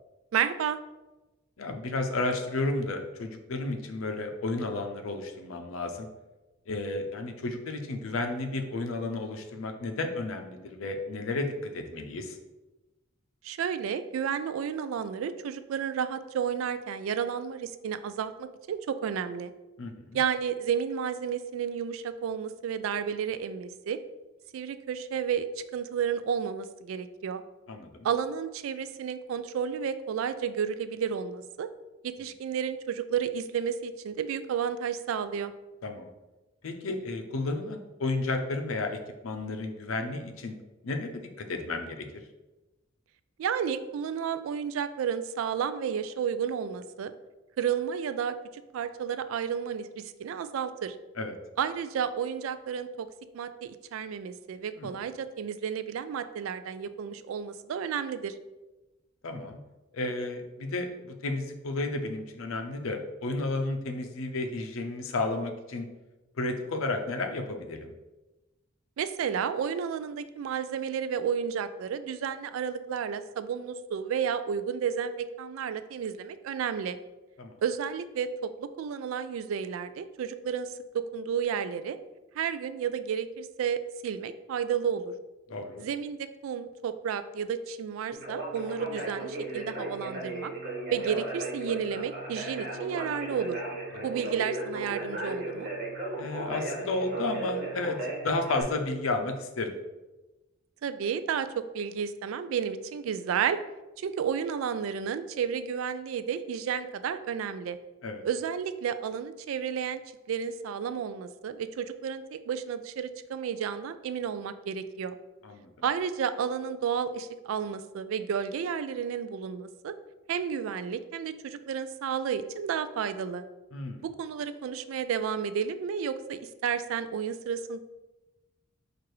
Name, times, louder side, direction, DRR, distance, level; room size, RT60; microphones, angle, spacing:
voice 1, 0.3-0.8 13.4-19.5 20.1-24.0 24.5-27.4 28.0-31.7 32.0-35.5 43.4-47.1 47.6-48.3 48.7-51.0 51.6-53.1 53.3-58.3 69.0-77.0 77.6-80.7 80.9-82.0 82.3-85.1 85.8-90.5 90.9-93.6 94.0-95.7 100.8-103.6 104.0-107.8 108.2-110.0 110.3-115.2 115.8-119.9 120.3-123.4 124.0-127.8, right 7 dB, 85° right, 12 dB, 0.3 m, -32 dB
voice 2, 1.6-6.1 6.7-12.4 19.8-20.2 27.7-28.1 35.8-36.1 36.6-39.0 39.2-40.5 40.8-42.1 51.2-51.4 54.8-55.0 59.2-59.6 59.9-65.9 66.4-67.9 77.4-77.5 85.5-85.9 93.9-94.1 96.2-98.0 98.2-99.7 108.0-108.2 115.4-115.7 123.7-124.0, left 2 dB, 85° left, 6 dB, 0.6 m, -32 dB
Conversation, 88.1-98.6, right 2 dB, 45° right, 1.1 m, -36 dB
4.5 x 2.5 x 4.6 m, 1.1 s
head